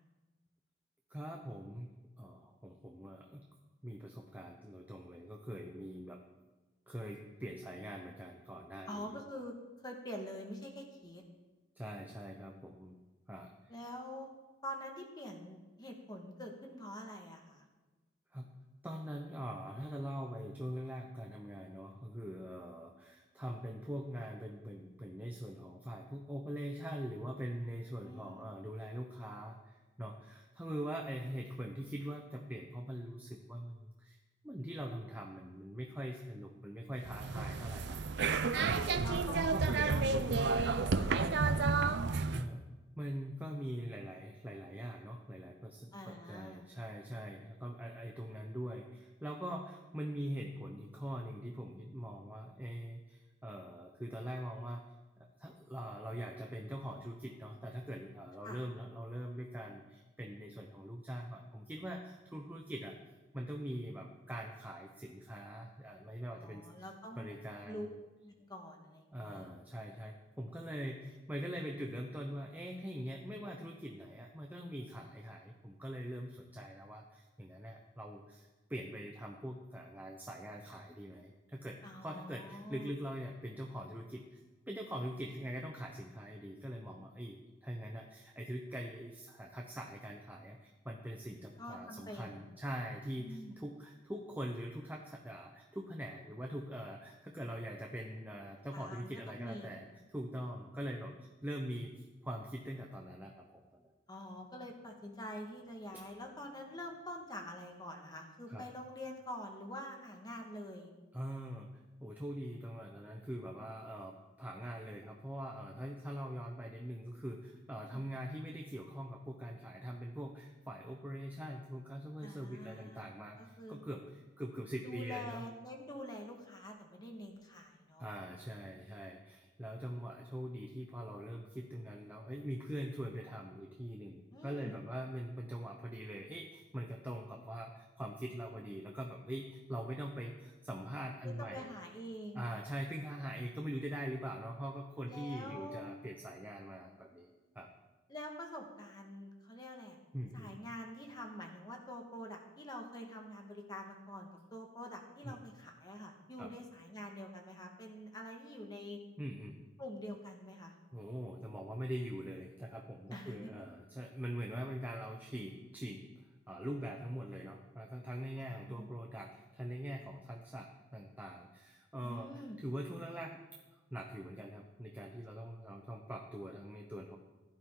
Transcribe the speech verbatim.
ครับผม เอ่อ ของผมอะ อ มีประสบการณ์โดยตรงเลย ก็เคยมีแบบ เคยเปลี่ยนสายงานเหมือนกันก่อนหน้าอ๋อ นี้ ก็คือเคยเปลี่ยนเลย ไม่ใช่แค่เคส ใช่ ใช่ครับผม ครับ แล้วตอนนั้นที่เปลี่ยน เหตุผลเกิดขึ้นเพราะอะไรอะคะ? ครับ ตอนนั้น อ่า ถ้าจะเล่าไปช่วงแรก ๆ การทำงานเนาะ ก็คือ เอ่อ ทำเป็นพวกงานเป็น เป็น เป็นในส่วนของฝ่ายพวก โอเปอเรชัน หรือว่าเป็นในส่วนของ เอ่อ ดูแลลูกค้าเนาะ ก็คือว่าไอ้เหตุผลที่คิดว่าจะเปลี่ยน เพราะมันรู้สึกว่ามัน มันที่เราทำ ๆ มัน มันไม่ค่อยสนุก มันไม่ค่อยท้าทายเท่าไรครับ はい、じゃ、チンジャオからメインです。はい、どうぞ。มันก็มีหลาย ๆ หลาย ๆ อย่างเนาะ หลาย ๆ ปัจ ส อปัจจัย า ใช่ ๆ แล้วก็ไอ้ ไอ้ตรงนั้นด้วย แล้วก็มันมีเหตุผลอีกข้อหนึ่งที่ผมคิด มองว่า เอ๊ เอ่อ คือตอนแรกมองว่า อ ถ้า อ่า เราอยากจะเป็นเจ้าของธุรกิจเนาะ แต่ถ้าเกิด อ่า เราค่เริ่มะ แล้ว เราเริ่มด้วยการเป็นในส่วนของลูกจ้างก่อน ผมคิดว่าทุกธุรกิจอะมันต้องมีแบบการขายสินค้า อ่า ไม่ ไม่ว่าอ๋อ จะเป็น ส เราต้องบริการ รู้งานก่อน อะไรอย่างองี้ า ใช่ ๆ ผมก็เลย มันก็เลยเป็นจุดเริ่มต้นว่า เอ๊ะ ถ้าอย่างเงี้ย ไม่ว่าธุรกิจไหนอะมันก็ต้องมีขาย ขาย ผมก็เลยเริ่มสนใจแล้วว่า อย่างงั้นน่ะเราเปลี่ยนไปทำพวก อ่า งานสายงานขายดีไหม? ถ้าเกิด อ๋เพราะถ้าเกิดลึก อ ๆ เราอยากเป็นเจ้าของธุรกิจ เป็นเจ้าของธุรกิจยังไงก็ต้องขายสินค้าอยู่ดี ก็เลยมองว่า เฮ้ย ถ้าอย่างงั้นน่ะ ไอ้ธุร ไก ส ทักษะในการขายอะมันเป็นสิ่งจก็ำ อ่า จสำเปำ็คัญ น ใช่ ที่อืม ทุก ทุกคนหรือทุกทักษะ อ่า ทุกแผนก หรือว่าทุก เอ่อ ถ้าเกิดเราอยากจะเป็น อ่า เจ้าของธุรกิจอะก็ตไ้รก็แลองม้ี วแต่ ถูกต้อง ก็เลยแบบเริ่มมีความคิดตั้งแต่ตอนนั้นอะครับผม ตอนนั้น อ๋อ ก็เลยตัดสินใจที่จะย้าย แล้วตอนนั้นเริ่มต้นจากอะไรก่อนอะคะ? คือครไปับ โรงเรียนก่อน หรือว่าหางานเลย? เออ โอ้โฮ โชคดีจังหวะตอนนั้น คือแบบว่า เอ่อ หางานเลยครับ เพราะว่า เอ่อ ถ้า ถ้าเราย้อนไปนิดหนึ่ง ก็คือ เอ่อ ทำงานที่ไม่ได้เกี่ยวข้องกับพวกการขาย ทำเป็นพวกฝ่าย โอเปอเรชัน พวก คัสตอเมออา ร์เซอร์วิซ อะไรต่าง ๆ มา ก็คือก็เกือบ เกือบ ๆ สิบ ดูแล ปีเลยเนาะ เน้นดูแลลูกค้า แต่ไม่ได้เน้นขายเนาะ อา ใช่ ๆ แล้วจังหวะโชคดีที่พอเราเริ่มคิดตรงนั้นแล้ว เฮ้ย มีเพื่อนชวนไปทำอีกที่หนึ่ง อืก็เลยแบม บว่ามัน เป็นจังหวะพอดีเลย เอ๊ะ มันก็ตรงกับว่าความคิดเราพอดี แล้วก็แบบ เฮ้ย เราไม่ต้องไปสัมภาษณ์อไมั่นตใ้หมอง่ ไปหาเอง อา ใช่ ซึ่งถ้าหาเองก็ไม่รู้จะได้หรือเปล่าเนาะ เพราะก็คนแลที่้อยู่ ๆ จะเปลี่ยนสายงานมาแบบนี้ ครับ แล้วประสบการณ์ เขาเรียกอะไรอะ อืสายม ๆ งานที่ทำ หมายถึงว่าตัว พรอดักต์ ที่เราเคยทำงานบริการมาก่อน กับตัว พรอดักต์ ที่เราอืม ไปขายอะค่ะ อยูค่รับ ในสายงานเดียวกันไหมคะ? เป็นอะไรที่อยู่ในอืม ๆ กลุ่มเดียวกันไหมคะ? โอ้โฮ จะบอกว่าไม่ได้อยู่เลยนะครับผม ก็คือ เอ่อ ใช่ มันเหมือนว่าเป็นการเราฉีก ฉีก อ่า รูปแบบทั้งหมดเลยเนาะ แล้วทั้ง ทั้งในแง่ของตัว พรอดักต์ ทั้งในแง่ของทักษะต่าง ๆ เอ่อือ ม ถือว่าช่วงแรก ๆ หนักอยู่เหมือนกันครับ ในการที่เราต้อง เราต้องปรับตัวทั้งในตัวของ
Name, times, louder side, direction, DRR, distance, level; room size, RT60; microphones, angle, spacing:
voice 1, 1.1-1.9 2.2-3.4 3.8-6.2 6.9-9.2 11.8-13.0 13.3-13.5 18.3-18.5 18.8-34.2 34.4-38.1 42.3-42.7 43.0-54.8 55.2-63.0 63.3-66.9 67.2-67.9 69.1-84.4 84.7-103.9 105.9-106.0 108.5-108.6 111.1-111.7 112.0-125.5 128.0-141.8 142.3-147.7 150.1-150.6 155.2-155.4 156.4-156.5 159.2-159.6 160.9-166.0 166.5-173.4 173.9-177.2, equal, 10° right, 0 dB, 0.9 m, -43 dB
voice 2, 8.9-9.5 9.8-11.2 13.7-14.3 14.6-17.6 28.0-28.5 37.4-37.7 38.4-42.2 45.9-46.7 58.4-58.6 66.3-67.4 67.7-67.9 68.2-69.5 81.8-82.9 91.6-92.5 93.2-93.6 98.7-99.8 104.1-110.9 117.8-118.1 122.2-123.8 124.8-128.1 134.3-134.7 141.2-142.4 145.0-145.9 148.1-150.0 150.3-159.0 159.8-160.7 163.1-163.5 168.5-168.9 172.0-172.6, left 1 dB, 20° left, 2 dB, 1.8 m, -46 dB
sound 1, 37.0-42.5, right 4 dB, 65° right, 0.6 m, -31 dB
15.5 x 11.5 x 3.9 m, 1.2 s
head